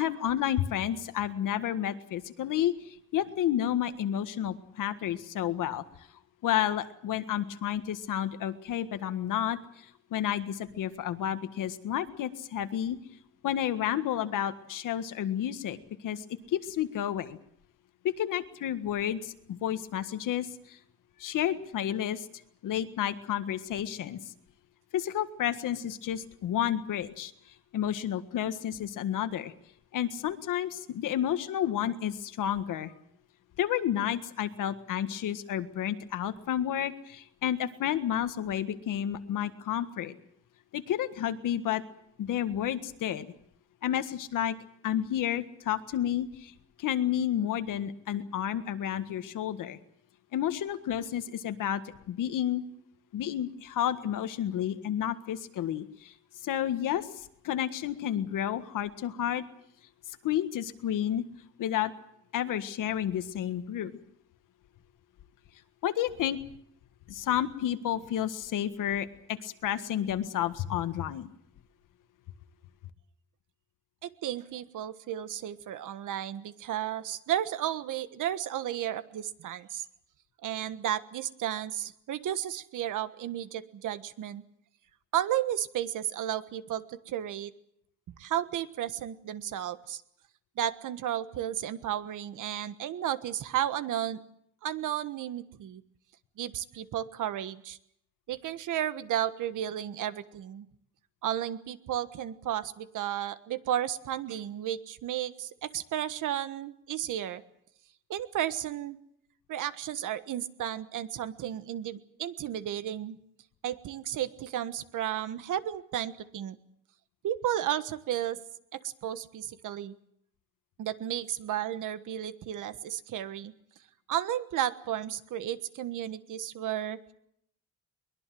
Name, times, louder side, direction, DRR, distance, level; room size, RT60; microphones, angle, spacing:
voice 1, 0.0-5.8 6.4-13.0 13.4-15.8 16.0-17.4 18.0-20.8 21.2-24.2 24.9-27.3 27.7-29.5 29.9-32.9 33.6-40.1 40.7-41.8 42.2-43.3 43.8-44.5 44.8-49.8 50.3-51.8 52.1-52.6 53.1-56.1 56.4-59.4 60.2-61.2 61.6-61.9 62.3-64.0 65.8-66.4 67.1-71.3, left 10 dB, 80° left, 10 dB, 1.7 m, -31 dB
voice 2, 74.0-79.8 80.4-84.4 85.1-87.5 88.1-90.0 90.6-94.2 94.6-95.8 96.4-97.8 98.3-100.7 101.2-107.4 108.1-109.0 109.5-113.2 113.6-116.6 117.2-118.4 118.7-119.9 120.8-123.5 124.1-127.0, right 11 dB, 75° right, 12 dB, 1.4 m, -33 dB
23.0 x 21.5 x 7.7 m, 0.72 s
cardioid pair, 175°, 31 cm